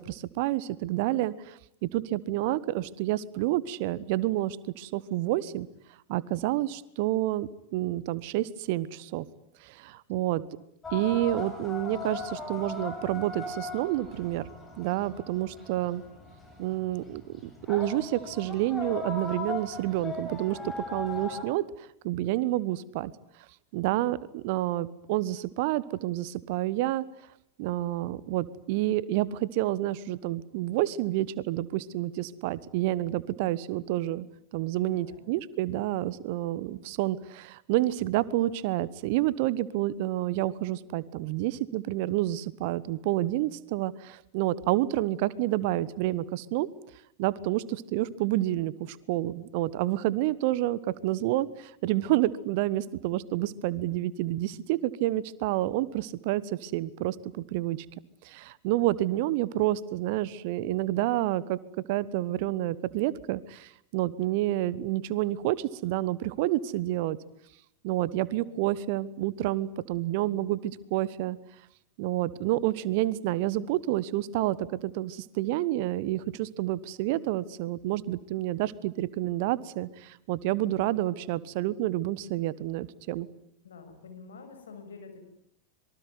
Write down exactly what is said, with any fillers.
просыпаюсь и так далее. И тут я поняла, к что я сплю вообще, я думала, что часов восемь, а оказалось, что, м, там шесть-семь часов. Вот. И вот мне кажется, что можно поработать со сном, например, да, потому что, м, ложусь я, к сожалению, одновременно с ребенком, потому что пока он не уснет, как бы я не могу спать. Да, а, он засыпает, потом засыпаю я. А, вот. И я бы хотела, знаешь, уже там в восемь вечера, допустим, идти спать. И я иногда пытаюсь его тоже там заманить книжкой, да, с- а, в сон, но не всегда получается. И в итоге полу- а, я ухожу спать там в десять, например, ну, засыпаю там пол одиннадцатого, ну вот, а утром никак не добавить время ко сну, да, потому что встаешь по будильнику в школу. Вот. А в выходные тоже, как назло, ребенок, да, вместо того, чтобы спать до девяти, до десяти, как я мечтала, он просыпается в семь, просто по привычке. Ну вот, и днем я просто, знаешь, и- иногда как какая-то вареная котлетка, ну вот, мне ничего не хочется, да, но приходится делать. Ну вот, я пью кофе утром, потом днем могу пить кофе. Ну вот. Ну, в общем, я не знаю, я запуталась и устала так от этого состояния, и хочу с тобой посоветоваться. Вот, может быть, ты мне дашь какие-то рекомендации. Вот, я буду рада вообще абсолютно любым советам на эту тему. Да, понимаю, на самом деле это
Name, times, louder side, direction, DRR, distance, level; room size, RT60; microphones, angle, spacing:
voice 1, 0.0-5.7 6.1-9.2 9.6-10.4 10.9-14.5 14.8-16.0 16.6-23.1 23.7-27.0 27.6-34.2 34.5-46.7 47.2-57.8 58.2-61.6 61.9-67.2 67.8-71.4 72.0-83.3, right 15 dB, 50° right, 19 dB, 1.2 m, -29 dB
Muezzin in Al Ain United Arab Emirates with birds, 10.8-21.4, left 3 dB, 15° left, 7.7 m, -39 dB
voice 2, 34.7-35.2 83.6-85.2, left 5 dB, 65° left, 6 dB, 7.1 m, -47 dB
26.5 x 24.0 x 9.5 m, 0.71 s
figure-of-eight pair, 90°, 0 cm